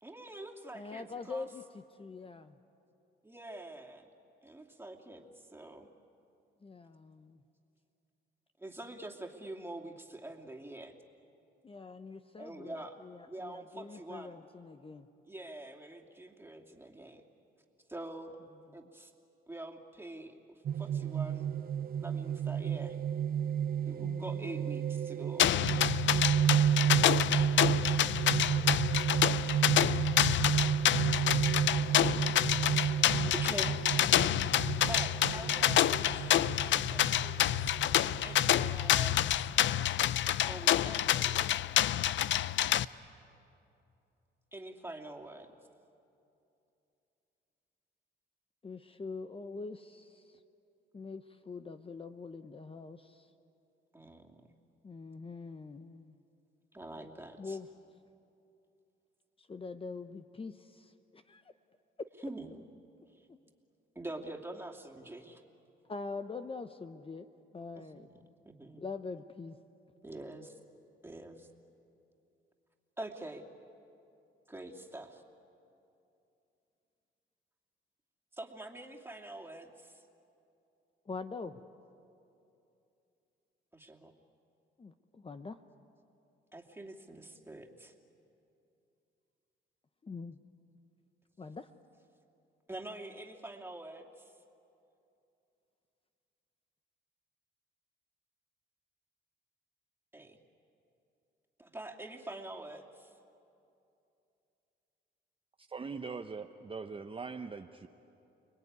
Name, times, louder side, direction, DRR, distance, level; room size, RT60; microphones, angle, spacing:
voice 1, 0.0-1.5 3.2-4.0 4.4-5.2 5.5-5.9 8.6-10.9 12.4-13.0 13.3-14.4 15.3-17.2 17.9-18.4 18.7-19.1 19.5-20.3 20.8-21.5 22.0-23.0 23.9-25.5 26.7-26.8 29.6-30.2 33.3-33.7 34.9-36.4 36.6-37.7 38.2-39.4 40.3-41.6 44.5-45.5 53.9-54.3 56.7-57.6 62.2-62.6 63.9-65.4 67.8-68.0 68.4-68.9 70.0-70.5 71.0-71.5 73.0-73.5 74.5-75.2 78.4-79.9 83.7-84.1 86.5-87.9 92.7-94.1 100.1-100.4 101.6-103.1, right 1 dB, 10° right, 2 dB, 2.7 m, -45 dB
voice 2, 0.7-2.5 6.6-7.4 11.6-15.1 18.6-18.9 24.0-24.5 48.6-50.4 50.9-53.3 54.8-56.1 57.4-57.7 59.4-61.4 63.3-63.4 65.9-67.3 67.5-68.1 68.8-69.6 81.1-81.6 84.8-85.6 90.0-90.4 91.4-91.7, left 4 dB, 25° left, 9 dB, 1.0 m, -44 dB
sound 1, 20.7-39.8, right 9 dB, 50° right, 0.5 m, -32 dB
sound 2, 25.4-42.8, left 12 dB, 70° left, 0.6 m, -28 dB
voice 3, 105.6-107.9, right 5 dB, 25° right, 6 dB, 0.9 m, -41 dB
30.0 x 20.5 x 9.6 m, 2.8 s
cardioid pair, 90°, 20 cm